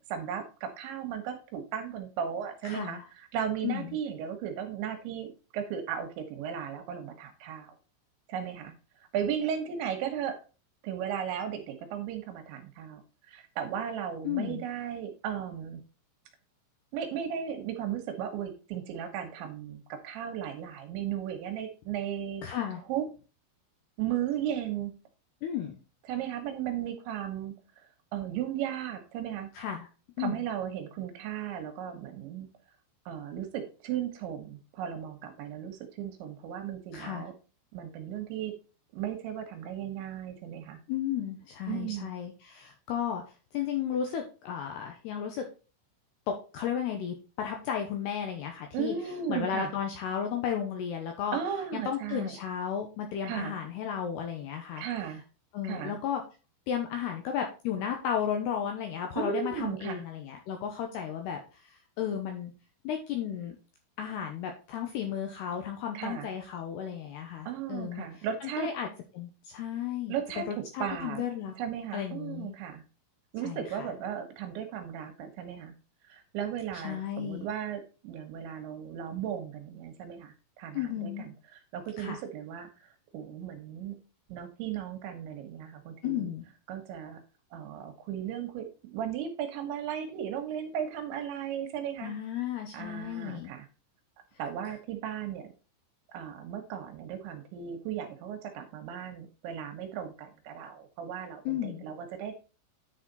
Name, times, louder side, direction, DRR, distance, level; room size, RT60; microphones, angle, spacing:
voice 1, 0.1-5.3 5.5-7.7 8.3-8.7 9.1-10.4 10.8-15.8 16.9-22.4 22.9-23.0 24.0-24.9 26.1-27.9 28.1-29.5 30.2-32.5 33.1-37.3 37.7-38.5 38.9-40.8 41.7-42.1 48.7-49.7 51.3-52.4 53.2-53.6 54.8-55.2 55.6-56.0 59.1-60.0 65.9-66.3 67.5-68.7 70.1-71.2 71.6-72.8 73.3-75.7 76.0-84.0 84.3-86.3 86.7-87.2 87.5-92.1 92.7-93.7 94.4-95.5 96.1-102.4, right 9 dB, 75° right, 6 dB, 3.2 m, -36 dB
voice 2, 2.6-3.0 3.6-4.0 14.2-14.6 22.4-22.8 25.4-25.8 29.5-29.9 30.2-30.4 36.9-37.3 40.9-43.2 43.5-45.5 46.3-48.9 49.3-51.4 51.7-54.9 55.5-56.2 56.7-62.5 62.8-63.6 64.0-68.1 68.4-68.9 69.2-71.5 71.9-72.5 73.4-73.9 76.8-77.5 80.7-81.3 82.0-82.2 86.0-86.5 92.0-93.5 94.6-94.7 101.5-101.9, left 9 dB, 80° left, 4 dB, 2.5 m, -34 dB
9.8 x 4.9 x 3.9 m, 0.34 s
omnidirectional pair, 5.7 m